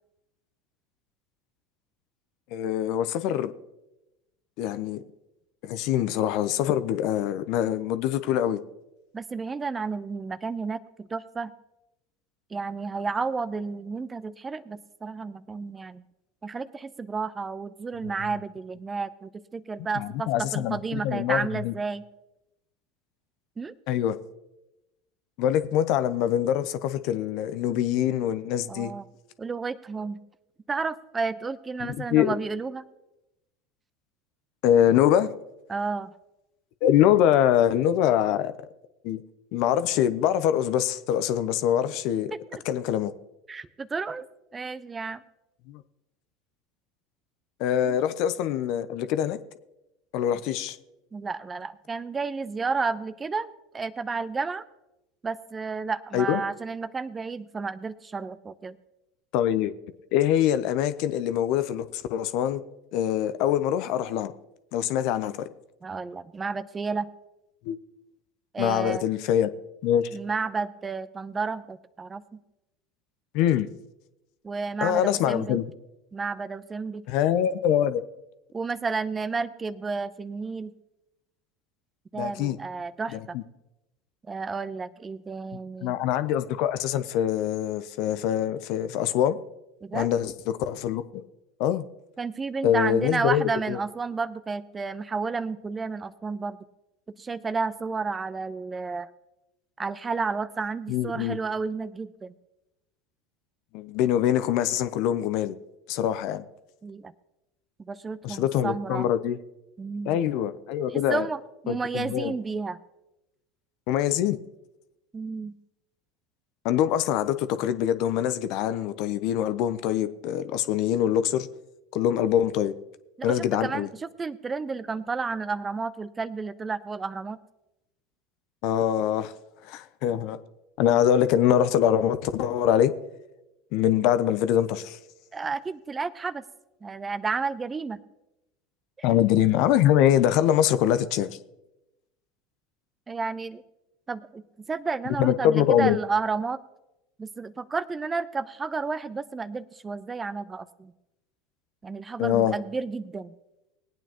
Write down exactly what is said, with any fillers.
آه، هو السفر يعني غشيم بصراحة. السفر بيبقى م- مدته طويلة قوي. بس بعيدا عن المكان هناك تحفة، يعني هيعوض ان انت هتتحرق، بس الصراحة المكان يعني هيخليك تحس براحة وتزور المعابد اللي هناك وتفتكر بقى يعني انت ثقافتك اساسا لما القديمة بتسافر كانت عاملة الماضي. ازاي. هم؟ ايوه، بقولك متعة لما بنجرب ثقافة ال- النوبيين والناس دي. اه، ولغتهم. تعرف آه، تقول كلمة مثلا هما بيقولوها؟ آه، نوبة. اه. النوبة النوبة ما اعرفش، بعرف ارقص بس رقصتهم، بس ما بعرفش اتكلم كلامهم. بترقص؟ ماشي يا عم. آه، رحت اصلا قبل كده هناك ولا ما رحتيش؟ لا لا لا، كان جاي لي زيارة قبل كده آه، تبع الجامعة. بس آه، لا، ما ايوه. عشان المكان بعيد فما قدرتش اروح وكده. طيب، ايه هي الاماكن اللي موجودة في الاقصر واسوان؟ آه، اول ما اروح اروح لها، لو سمعتي عنها طيب. هقول لك معبد فيلة. معبد آه، الفيلة. ماشي. معبد آه، طندرة لو تعرفه. امم اه، ومعبد انا ابو اسمع عن سمبل. كده. معبد ابو سمبل. ها، هو ده. ومثلا مركب آه، في النيل، ده ده اكيد. بيبقى ده تحفة. اكيد. آه، اقول لك ايه تاني؟ انا انا عندي اصدقاء اساسا في في في في, في اسوان، وعندي بجد؟ اصدقاء في الاقصر. اه. كان في بنت آه، ناس عندنا واحدة من جميله. أسوان برضو، كانت آه، محولة من كلية من أسوان برضو. كنت شايفة لها صور على ال- على الحالة على الواتس، عندي صور حلوة أوي هناك جدا. بيني وبينك هم اساسا كلهم جمال بصراحه يعني. حقيقة. بشرتهم بشرتهم السمراء. السمرة دي. مم. ايوه ايوه كده. تحسهم مميزين بيها. مميزين. مم. عندهم اصلا عادات وتقاليد بجد، هم ناس جدعان وطيبين وقلبهم طيب. آه، الاسوانيين والاقصر كلهم قلبهم طيب. لا، وناس وشفت جدعان قوي. كمان، شفت الترند اللي كان طالع عن الأهرامات والكلب اللي طلع فوق الأهرامات. اه. انا عايز اقول لك ان انا رحت الاهرامات ادور عليه من بعد ما الفيديو ده انتشر. أكيد تلاقيه اتحبس، ده, ده عمل جريمة. عمل جريمة، عمل جريمة ايه؟ ده خلى مصر كلها تتشهر. يعني طب تصدق ان دي انا رحت كانت قبل صدمة كده عمري. الاهرامات، بس فكرت ان انا اركب حجر واحد بس ما قدرتش. هو ازاي عملها اصلا؟ يعني الحجر بيبقى اه. كبير جدا.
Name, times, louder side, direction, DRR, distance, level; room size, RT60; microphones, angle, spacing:
voice 1, 2.5-3.5 4.6-5.0 5.6-8.6 20.0-21.7 23.9-24.2 25.4-28.9 31.8-32.3 34.6-35.3 36.8-38.5 39.0-39.2 39.5-42.3 42.7-43.1 45.7-45.8 47.6-49.4 50.1-50.8 56.1-56.4 59.3-59.7 60.1-62.6 62.9-64.3 64.7-65.5 67.6-67.8 68.6-69.5 69.8-70.1 73.3-73.7 74.8-75.6 77.1-78.0 82.1-82.6 83.1-83.4 85.8-89.4 89.9-91.0 91.6-91.8 92.6-93.8 100.9-101.4 103.7-105.6 105.9-106.4 108.2-109.4 110.1-111.3 111.7-112.3 113.9-114.4 116.6-121.5 121.9-122.7 123.2-123.9 128.6-129.3 129.6-130.4 130.8-132.9 133.7-135.0 139.0-141.4 145.2-146.0 152.2-152.5, left 10 dB, 60° left, 12 dB, 0.6 m, -24 dB
voice 2, 9.1-11.5 12.5-16.0 16.4-22.0 23.6-23.7 28.7-29.0 29.4-30.2 30.7-32.8 35.7-36.1 42.5-42.6 43.5-44.3 44.5-45.2 47.9-48.0 51.1-54.7 55.2-58.8 65.8-67.1 68.5-69.1 70.1-72.4 74.4-75.6 76.1-77.0 78.5-80.7 82.1-83.4 84.3-86.0 89.8-90.1 92.2-96.6 97.2-99.1 99.8-102.3 106.8-107.1 107.8-109.1 109.8-110.2 110.9-112.8 115.1-115.5 123.2-127.4 135.3-136.4 136.8-138.0 143.1-143.6 144.1-146.6 147.2-150.9 151.8-153.3, right 4 dB, 20° right, 15 dB, 0.6 m, -31 dB
20.0 x 9.0 x 2.9 m, 0.94 s
hypercardioid pair, 80°, 0 cm